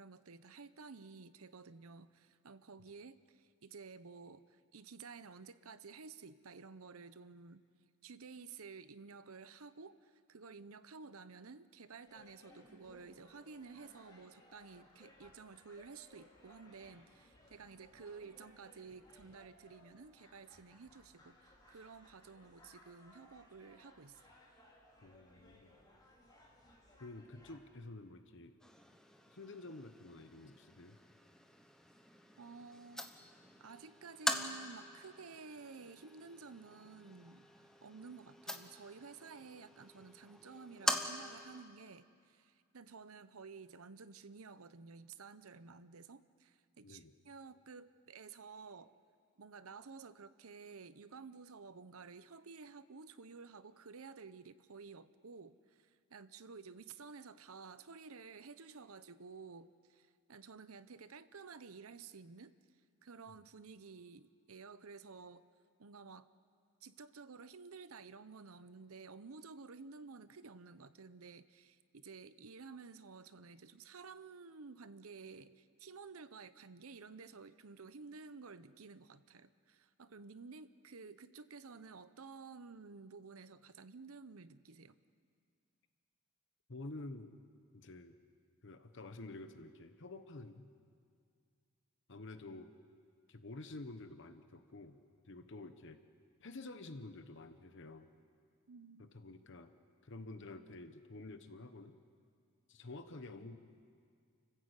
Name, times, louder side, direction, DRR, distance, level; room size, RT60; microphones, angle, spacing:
voice 1, 0.0-7.6 8.0-24.3 32.4-33.1 33.6-37.4 37.8-48.9 49.4-62.5 63.0-65.4 65.8-66.3 66.8-85.0 98.7-99.1, right 4 dB, 75° right, 13 dB, 0.8 m, -53 dB
sound 1, 12.1-27.6, left 1 dB, 20° left, 3.7 m, -63 dB
voice 2, 25.0-25.7 27.0-28.6 29.3-31.0 46.8-47.1 86.7-87.4 87.7-88.2 88.6-90.7 92.1-92.7 93.3-95.0 95.3-96.0 96.4-98.1 99.0-99.7 100.0-102.0 102.7-103.6, left 2 dB, 55° left, 9 dB, 1.0 m, -50 dB
sound 2, 28.6-41.6, left 1 dB, 5° left, 1.0 m, -44 dB
30.0 x 15.0 x 8.2 m, 2.2 s
head